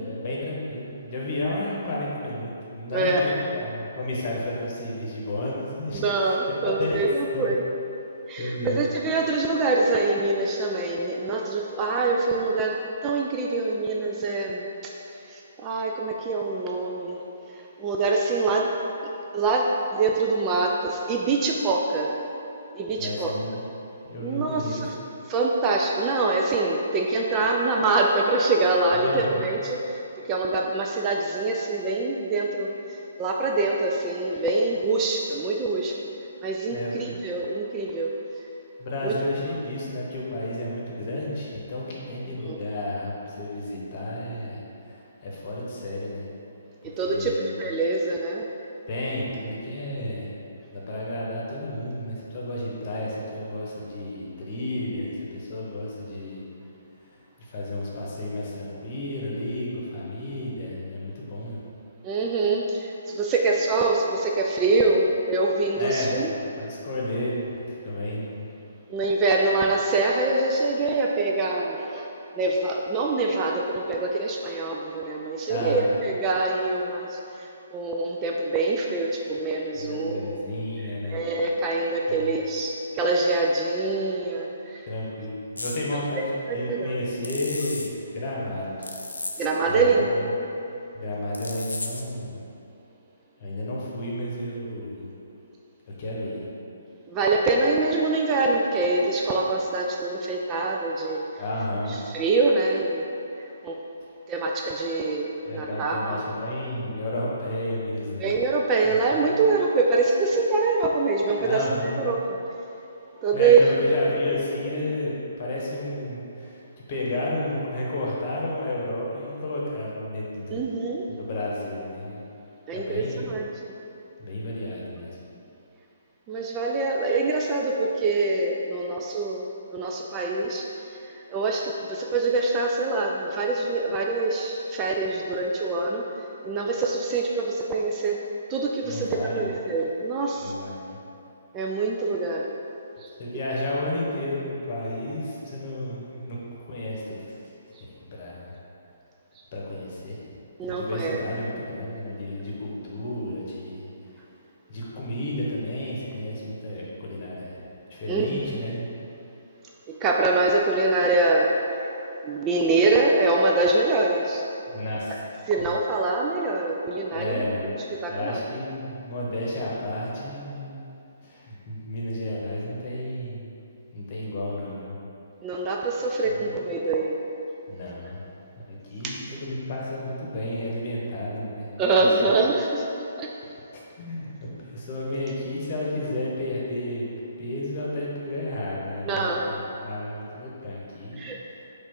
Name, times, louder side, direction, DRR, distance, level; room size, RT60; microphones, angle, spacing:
voice 1, 0.0-7.0 7.3-7.5 8.4-8.9 23.0-23.6 24.0-24.8 28.9-29.5 36.7-37.1 38.8-46.3 46.8-47.6 48.9-50.4 50.7-56.4 57.4-61.6 65.8-66.2 66.6-68.5 75.5-75.9 79.8-81.2 82.1-82.3 84.9-86.2 86.5-88.9 89.7-90.3 91.0-92.4 93.4-95.1 95.9-96.4 101.4-102.0 105.4-108.3 109.3-109.4 111.4-112.0 113.3-116.6 116.9-120.6 121.2-122.2 122.7-123.4 124.2-125.2 138.8-139.5 140.4-141.0 143.2-147.2 147.9-148.5 149.5-150.2 150.6-153.9 154.7-157.6 157.9-158.9 164.7-165.2 165.6-165.7 167.1-167.7 168.1-170.7 171.2-173.5 173.9-175.0 176.2-176.5 177.7-178.2 178.7-181.7 182.0-182.3 184.0-187.1 187.4-191.2, left 1 dB, 45° left, -4 dB, 0.9 m, -32 dB
voice 2, 2.9-3.5 5.9-7.6 8.3-15.0 15.3-17.2 17.5-18.7 19.3-22.1 22.7-23.3 24.2-24.9 25.3-36.1 36.4-38.2 39.0-39.1 42.4-42.6 46.8-48.5 62.0-66.3 68.9-80.4 81.1-84.8 86.1-86.2 86.5-87.0 89.4-90.7 97.1-101.2 101.9-103.1 103.6-103.8 104.3-106.2 108.2-112.4 113.2-113.6 114.3-114.4 114.7-114.9 120.5-121.1 122.7-123.5 126.3-130.7 131.1-138.2 138.5-140.5 141.5-142.5 143.0-143.1 150.6-151.2 158.1-158.6 159.9-161.5 162.2-164.4 165.5-167.5 167.9-168.4 175.4-177.2 179.0-179.2 181.8-182.9 183.2-183.3 189.1-189.4 191.2-191.4, right 3 dB, 25° right, 0 dB, 0.3 m, -25 dB
sound 1, 85.6-85.8 87.2-87.9 88.8-89.5 91.3-92.1, left 2 dB, 85° left, 0.4 m, -34 dB
4.4 x 2.4 x 4.4 m, 2.8 s
figure-of-eight pair, 135°, 0 cm